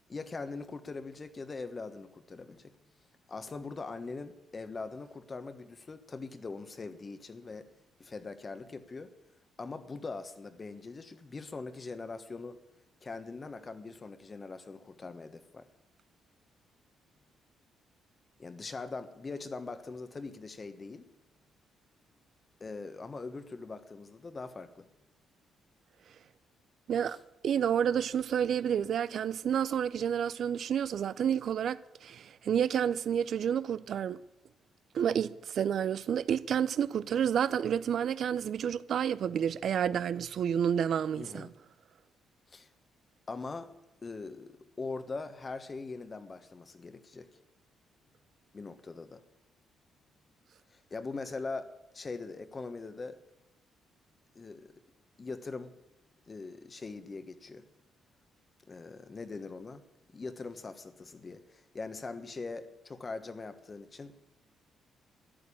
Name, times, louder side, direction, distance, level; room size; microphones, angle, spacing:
voice 1, 0.1-2.7 3.3-7.7 8.0-9.1 9.6-12.6 13.0-15.7 18.4-21.1 22.6-24.9 27.0-27.2 41.2-41.5 42.5-42.7 43.3-43.7 44.0-47.3 48.5-49.2 50.7-53.2 54.3-54.7 55.2-55.7 56.3-57.7 58.7-59.9 60.1-64.3, left 3 dB, 30° left, 1.3 m, -42 dB
voice 2, 27.4-34.2 34.9-41.5, right 8 dB, 60° right, 0.6 m, -30 dB
13.0 x 11.0 x 8.6 m
cardioid pair, 90°, 0 cm